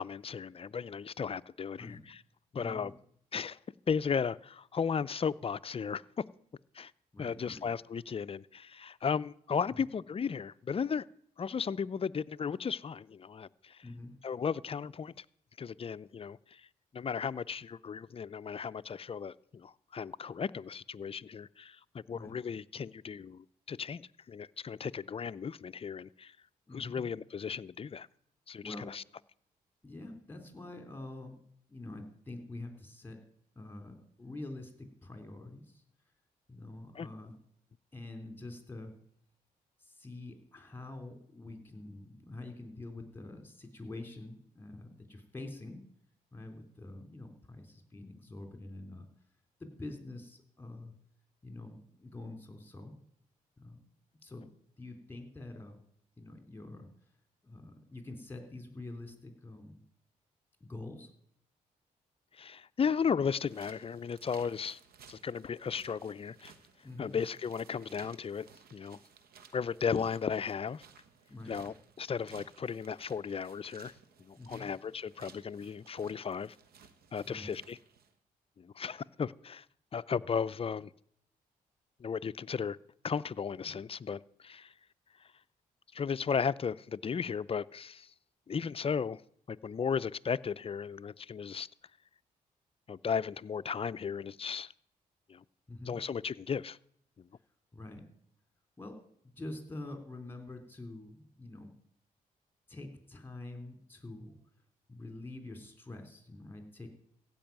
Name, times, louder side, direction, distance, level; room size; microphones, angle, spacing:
voice 1, 0.0-2.2 2.5-2.9 3.3-3.6 3.9-6.2 6.7-6.9 7.2-11.0 11.4-13.8 14.2-15.2 15.6-16.6 16.9-26.4 26.7-28.1 28.5-29.0 37.0-37.1 62.3-64.8 65.1-66.5 67.0-68.5 68.7-69.0 69.5-70.8 71.5-73.9 74.2-76.5 77.1-77.8 78.6-79.6 79.9-80.9 82.0-82.8 83.0-84.7 85.9-88.1 88.5-89.2 89.5-91.7 92.9-94.7 95.3-95.4 95.9-96.8 97.2-97.3, left 6 dB, 35° left, 0.5 m, -35 dB
voice 2, 2.6-2.9 7.1-7.7 13.8-14.2 22.1-22.3 26.7-27.1 28.6-28.9 29.8-31.4 31.7-33.2 33.5-35.8 36.5-37.3 37.9-38.9 39.8-45.8 46.3-49.1 49.6-50.9 51.4-52.9 53.6-53.8 54.2-54.5 54.8-55.8 56.2-56.9 57.4-59.8 60.6-61.1 66.8-67.2 71.3-71.6 74.3-74.7 77.2-77.5 83.6-83.7 95.7-96.0 97.7-98.1 98.8-101.7 102.7-104.4 104.9-106.9, left 2 dB, 15° left, 3.4 m, -46 dB
sound 1, 63.3-78.1, right 6 dB, 75° right, 1.3 m, -58 dB
15.5 x 5.4 x 9.3 m
supercardioid pair, 60°, 16 cm